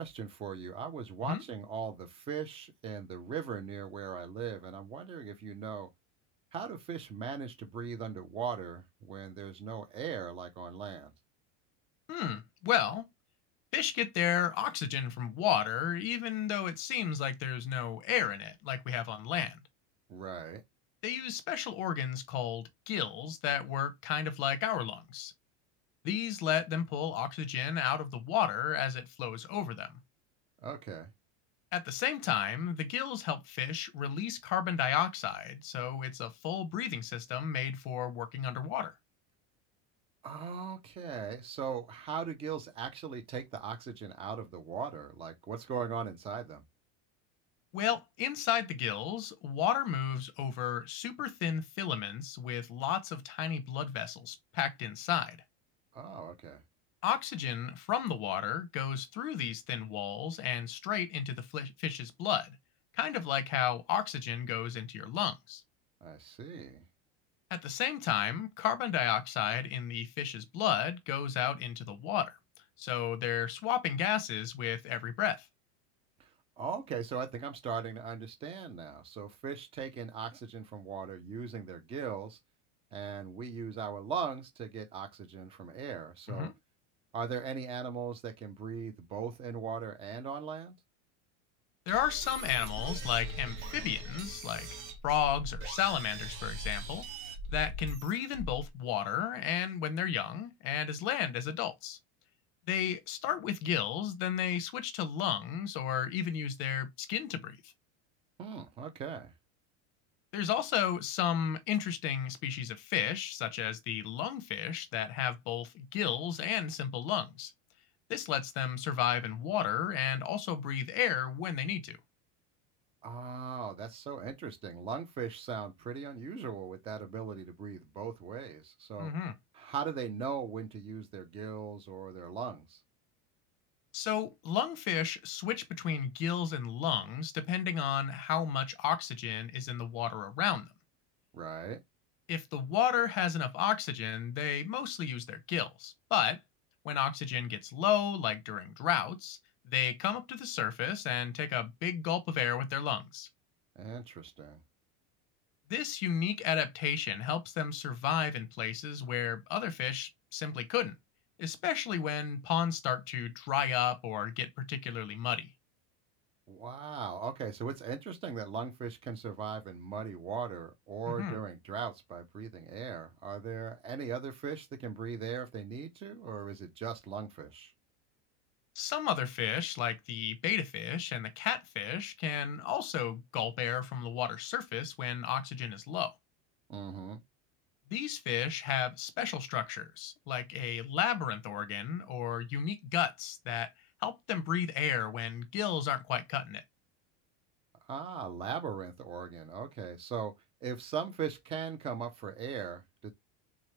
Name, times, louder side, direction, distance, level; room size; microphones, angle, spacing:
voice 1, 0.0-5.9 6.5-11.1 20.1-20.6 30.6-31.1 40.2-46.6 55.9-56.6 66.0-66.8 76.2-76.3 76.6-82.4 82.9-86.5 87.1-90.7 108.4-109.3 123.0-129.1 129.5-132.8 141.3-141.8 153.8-154.6 166.5-177.7 186.7-187.2 197.9-200.3 200.6-203.1, right 7 dB, 15° right, 0.4 m, -39 dB
voice 2, 12.1-13.0 13.7-19.6 21.0-25.3 26.0-30.0 31.7-38.9 47.7-55.4 57.0-62.5 63.0-65.6 67.5-72.4 72.8-75.5 86.3-86.5 91.9-97.1 97.5-102.0 102.7-107.6 110.3-117.5 118.1-122.0 129.0-129.3 133.9-140.7 142.3-146.4 146.8-149.4 149.6-153.3 155.7-160.9 161.4-165.5 171.1-171.4 178.8-186.1 187.9-193.7 194.0-196.6, left 10 dB, 40° left, 0.7 m, -33 dB
sound 1, 91.9-98.7, right 1 dB, 80° right, 1.3 m, -40 dB
3.7 x 3.0 x 3.1 m
supercardioid pair, 175°, 35 cm